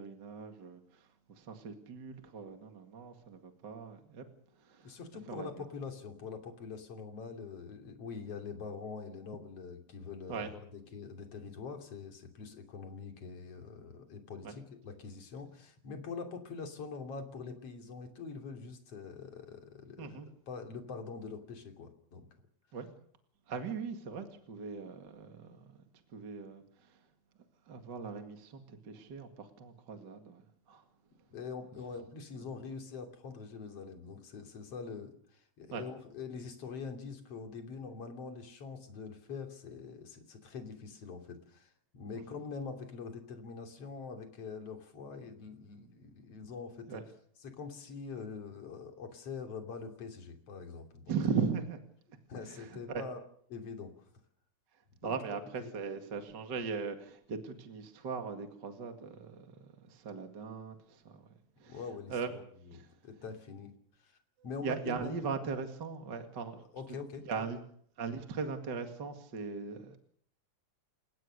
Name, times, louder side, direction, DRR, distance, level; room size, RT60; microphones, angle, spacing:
voice 1, 0.0-4.2 4.6-4.9 5.3-5.5 10.3-10.5 14.4-14.6 20.0-20.3 22.7-23.0 23.5-25.8 26.1-26.6 27.7-30.4 30.7-30.8 35.7-35.8 42.1-42.2 46.9-47.0 51.1-51.8 52.5-53.0 55.0-61.2 61.6-61.8 62.1-62.3 62.7-62.9 64.6-66.6 67.3-67.6 68.0-70.0, right 5 dB, 40° right, 6 dB, 2.4 m, -39 dB
voice 2, 4.8-22.3 31.3-47.0 47.4-51.2 52.3-53.3 53.5-54.0 55.0-55.7 61.6-63.7 64.0-64.2 64.4-65.1 66.6-67.4, left 5 dB, 55° left, 5 dB, 3.9 m, -44 dB
29.5 x 17.0 x 6.7 m, 0.62 s
omnidirectional pair, 3.4 m